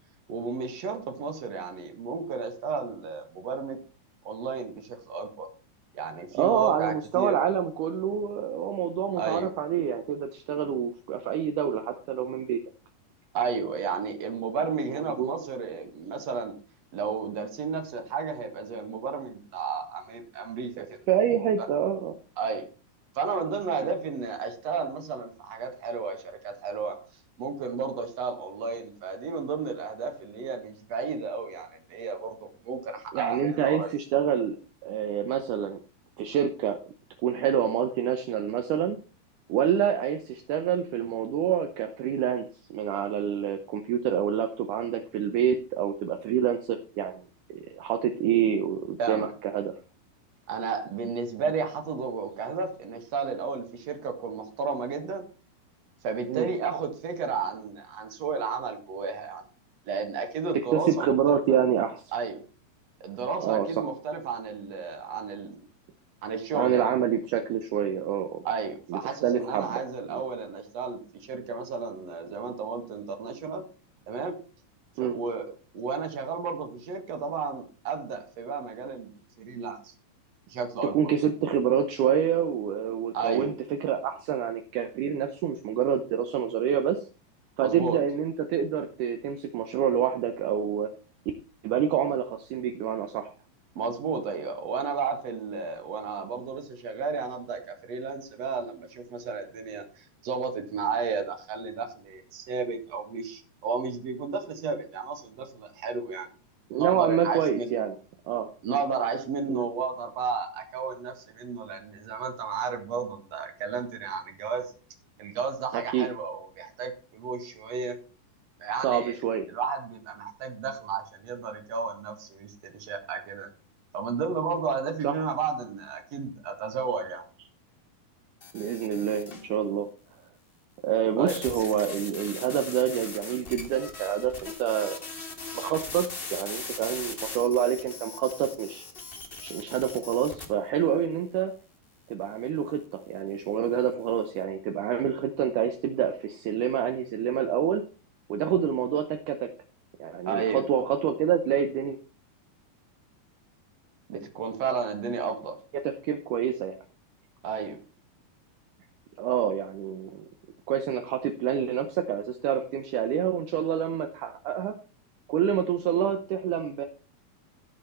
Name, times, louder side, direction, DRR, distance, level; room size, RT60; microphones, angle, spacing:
voice 1, 0.3-3.8 4.2-5.5 5.9-7.3 9.2-9.5 13.3-16.6 16.9-21.0 22.4-22.7 23.2-27.0 27.4-33.9 49.0-49.3 50.5-55.3 56.0-59.4 59.9-61.4 62.1-62.4 63.0-65.6 66.2-66.9 68.4-73.6 74.1-74.4 75.0-79.1 79.4-79.9 80.5-81.1 83.1-83.5 87.6-88.0 93.8-106.3 106.7-107.8 108.6-114.7 115.2-118.0 118.6-119.2 119.5-123.5 123.9-127.5 131.2-131.4 150.3-150.6 154.1-155.6 157.4-157.8, right 5 dB, 50° right, 6 dB, 2.4 m, -32 dB
voice 2, 6.3-12.6 14.9-15.3 20.8-22.2 23.8-23.9 33.1-34.6 34.8-35.8 36.2-36.8 37.2-39.0 39.5-47.2 47.5-49.7 56.3-56.5 60.7-62.0 63.4-63.9 66.5-68.5 68.9-69.8 70.1-70.2 75.0-75.2 80.9-87.0 87.6-90.9 91.6-93.3 106.7-108.0 108.3-108.5 109.5-109.7 115.7-116.1 118.8-119.5 125.0-125.1 128.5-129.9 130.8-135.0 135.5-138.8 139.4-141.5 142.1-147.8 148.3-149.5 150.0-152.0 155.8-156.8 159.2-160.2 160.7-164.7 165.3-166.9, right 9 dB, 75° right, 6 dB, 1.9 m, -27 dB
sound 1, 128.4-129.5 131.3-140.4, left 3 dB, 90° left, 0.5 m, -40 dB
16.0 x 5.5 x 4.3 m, 0.34 s
omnidirectional pair, 4.4 m